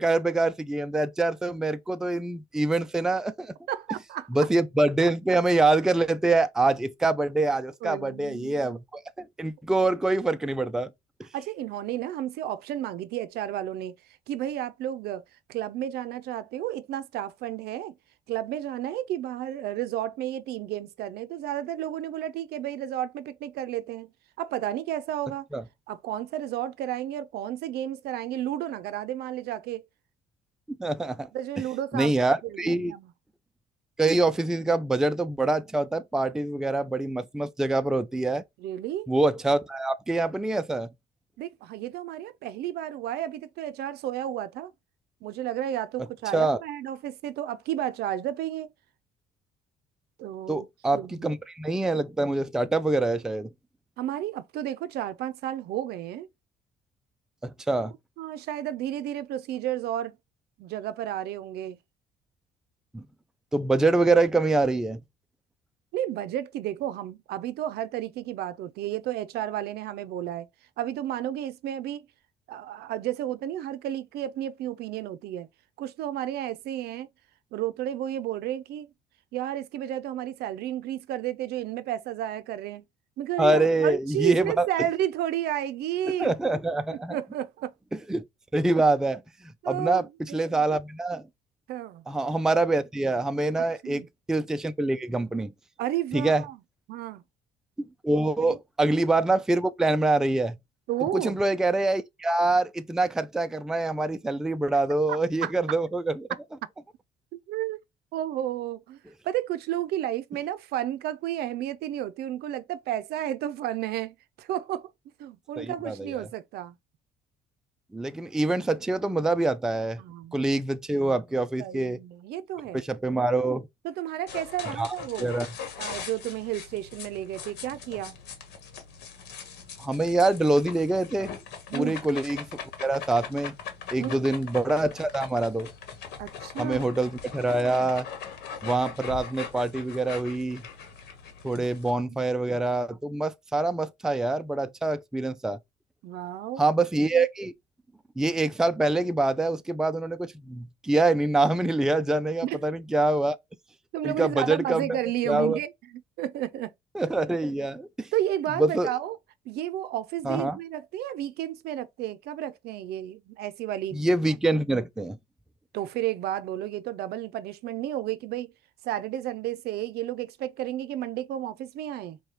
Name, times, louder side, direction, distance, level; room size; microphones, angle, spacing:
voice 1, 0.0-3.5 4.3-10.9 25.5-25.6 30.8-31.3 31.9-32.9 34.0-38.4 39.1-40.9 46.3-46.6 50.5-53.5 57.4-57.9 62.9-63.0 63.5-65.0 83.4-84.7 86.1-87.2 88.1-88.2 88.5-89.2 89.7-91.2 92.1-95.5 96.1-96.4 98.0-100.6 101.1-106.3 115.6-116.3 117.9-120.0 120.3-122.0 122.7-123.6 124.8-125.5 129.8-131.3 131.7-133.5 133.9-135.7 136.6-138.1 138.6-140.6 141.4-145.6 146.6-147.5 148.2-153.4 154.0-155.0 155.3-155.6 156.9-158.1 158.6-158.9 160.2-160.6 163.9-165.2, right 2 dB, 5° right, 0.3 m, -25 dB
voice 2, 3.7-4.5 7.8-8.8 11.3-14.0 14.3-15.2 15.5-17.9 18.3-24.1 24.4-25.5 25.9-29.8 31.3-32.1 32.4-33.1 38.6-39.1 41.4-44.7 45.2-48.7 50.2-50.7 50.9-51.3 54.0-56.3 58.2-60.2 60.6-61.8 65.9-70.5 70.8-72.1 72.5-75.5 75.8-77.1 77.5-78.9 79.3-82.8 83.2-86.3 86.9-87.7 89.6-90.6 91.7-92.0 93.6-94.1 95.8-96.6 96.9-97.2 98.4-98.6 100.9-101.4 105.1-105.5 107.3-107.8 108.1-109.0 109.2-114.9 115.2-116.8 120.0-120.5 121.6-122.8 123.8-125.3 125.8-128.2 131.7-132.0 134.0-134.3 136.2-136.9 141.5-141.7 141.9-142.2 146.0-146.6 152.4-152.6 153.9-156.7 158.1-159.2 159.5-164.0 165.7-168.5 168.8-172.2, right 12 dB, 75° right, 0.5 m, -32 dB
sound 1, 124.3-141.9, left 7 dB, 75° left, 1.1 m, -41 dB
4.7 x 2.3 x 2.9 m
cardioid pair, 110°, 17 cm